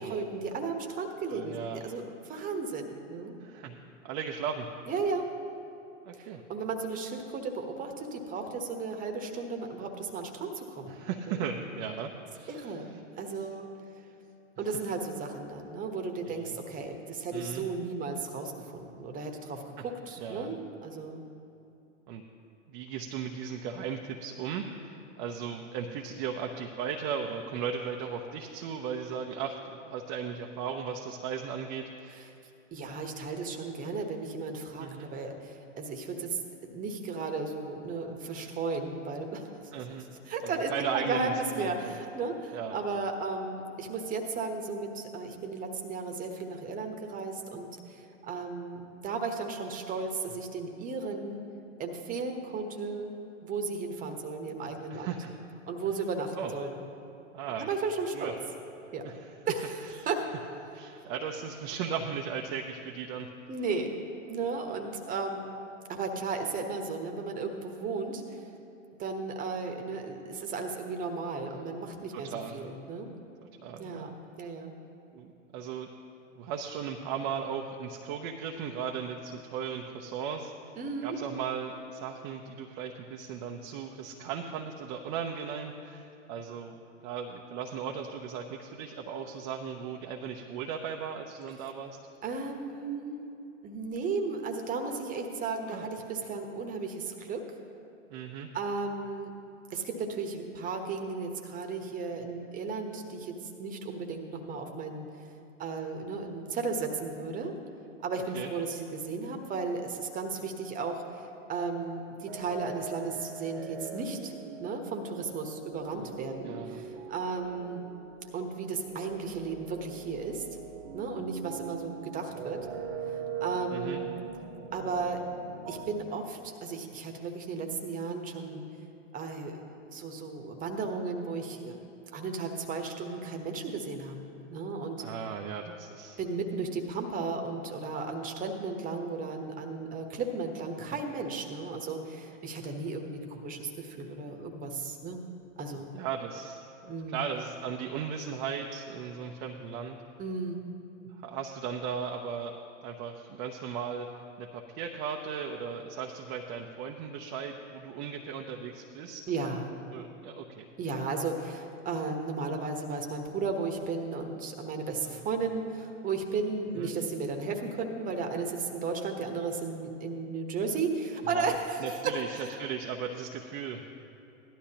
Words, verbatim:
Verrückten, die alle am Strand gelegen sind. Ja. Also Wahnsinn. Mhm. Alle geschlafen? Ja, ja. Okay. Und wenn man so eine Schildkröte beobachtet, die braucht ja so eine halbe Stunde, um überhaupt erst mal an den Strand zu kommen. Ja. Das ist irre. Also, und das sind halt so Sachen dann, ne, wo du dir denkst, okay, das hätte ich so niemals rausgefunden oder hätte drauf geguckt. Ja. Ne? Also. Und wie gehst du mit diesen Geheimtipps um? Also empfiehlst du die auch aktiv weiter oder kommen Leute vielleicht auch auf dich zu, weil sie sagen, ach, hast du eigentlich Erfahrung, was das Reisen angeht? Ja, ich teile das schon gerne, wenn mich jemand fragt, aber also ich würde es jetzt nicht gerade so ne, verstreuen, weil mhm. dann ist kein Geheimnis mehr. Ne? Ja. Aber ähm, ich muss jetzt sagen, so mit, äh, ich bin die letzten Jahre sehr viel nach Irland gereist und ähm, da war ich dann schon stolz, dass ich den Iren empfehlen konnte, wo sie hinfahren sollen in ihrem eigenen Land und wo sie übernachten oh. sollen. Ah, da war ich dann schon stolz. Ja. Ja, das ist bestimmt auch nicht alltäglich für die dann. Nee, ne, und, ähm, aber klar, ist ja immer so, ne, wenn man irgendwo wohnt, dann äh, ne, ist das alles irgendwie normal und man macht nicht Total. mehr so viel. Ne? Total. Ja, ja, ja. Also, du hast schon ein paar Mal auch ins Klo gegriffen, gerade mit so teuren Croissants. Mhm. Gab es auch mal Sachen, die du vielleicht ein bisschen dann zu riskant fandest oder unangenehm? Also, da verlassene Orte hast du gesagt, nichts für dich, aber auch so Sachen, wo die einfach nicht wohl dabei war, als du dann da warst? Ähm, nee, also da muss ich echt sagen, da hatte ich bislang unheimliches Glück. Mhm. Ähm, es gibt natürlich ein paar Gegenden jetzt gerade hier in Irland, die ich jetzt nicht unbedingt nochmal auf meinen äh, ne, Zettel setzen würde. Aber ich bin okay. froh, dass ich sie gesehen habe, weil es ist ganz wichtig auch, ähm, die Teile eines Landes zu sehen, die jetzt nicht ne, vom Tourismus überrannt werden. Ja. Ähm, und wie das eigentliche Leben wirklich hier ist, ne, und nicht, was immer so gedacht wird. Ähm, mhm. Aber ich bin oft, also ich, ich hatte wirklich in den letzten Jahren schon äh, so, so Wanderungen, wo ich anderthalb, zwei Stunden keinen Menschen gesehen habe. Ne, und ah, ja, das ist bin mitten durch die Pampa und, oder an Stränden entlang oder an, an äh, Klippen entlang, kein Mensch. Ne? Also ich hatte nie irgendwie ein komisches Gefühl oder irgendwas. Ne? Also, ja, das mh. klar, das ist an die Unwissenheit in so einem fremden Land. Mhm. Hast du dann da aber einfach ganz normal eine Papierkarte oder sagst du vielleicht deinen Freunden Bescheid, wo du ungefähr unterwegs bist? Ja. Ja, okay. Ja, also äh, normalerweise weiß mein Bruder, wo ich bin und meine beste Freundin, wo ich bin. Mhm. Nicht, dass sie mir dann helfen könnten, weil der eine sitzt in Deutschland, der andere ist in, in New Jersey. Ja, natürlich, natürlich, aber dieses Gefühl.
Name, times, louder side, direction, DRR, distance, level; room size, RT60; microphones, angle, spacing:
voice 1, 0.0-3.4 4.9-5.2 6.1-10.9 11.2-11.4 12.5-13.7 14.6-21.2 32.1-32.3 32.7-39.5 40.3-51.4 51.8-53.1 53.4-55.1 55.7-56.8 57.6-58.3 58.9-59.0 59.5-60.2 63.5-63.9 64.3-65.5 65.9-68.5 69.0-73.1 73.8-74.1 74.4-74.7 80.8-81.2 92.2-93.4 93.6-97.4 98.5-99.3 99.7-103.3 103.6-105.1 105.6-107.5 108.0-114.3 114.6-117.8 118.3-120.5 120.9-122.6 123.0-124.1 124.7-125.2 125.7-128.6 129.1-129.6 129.9-131.8 132.1-134.2 134.5-135.0 136.2-145.2 145.6-145.9 146.9-147.2 150.2-150.6 159.3-159.7 160.8-172.6, right 4 dB, 20° right, 4 dB, 1.1 m, -35 dB
voice 2, 1.3-1.8 3.4-4.7 6.0-6.4 10.9-12.7 16.3-16.6 17.3-17.7 20.2-20.5 22.1-22.2 22.7-32.3 34.8-35.1 39.7-40.1 40.4-42.0 42.5-42.7 54.9-55.3 56.3-56.5 57.3-57.7 58.1-58.3 59.0-59.3 60.7-63.3 64.7-64.8 72.1-72.6 73.6-74.1 75.1-75.9 76.4-80.5 81.0-86.8 87.0-92.0 95.7-95.9 98.1-98.5 108.3-108.5 116.0-116.1 116.4-116.9 123.7-124.0 135.0-136.2 145.9-150.0 151.1-152.6 152.8-154.1 154.4-159.3 159.9-160.7 165.1-165.2 166.8-166.9 171.3-172.3 172.6-173.9, right 7 dB, 35° right, 2 dB, 0.7 m, -37 dB
sound 1, 112.3-126.0, right 7 dB, 55° right, 1.2 m, -41 dB
16.5 x 12.0 x 2.9 m, 2.8 s
hypercardioid pair, 115°, 39 cm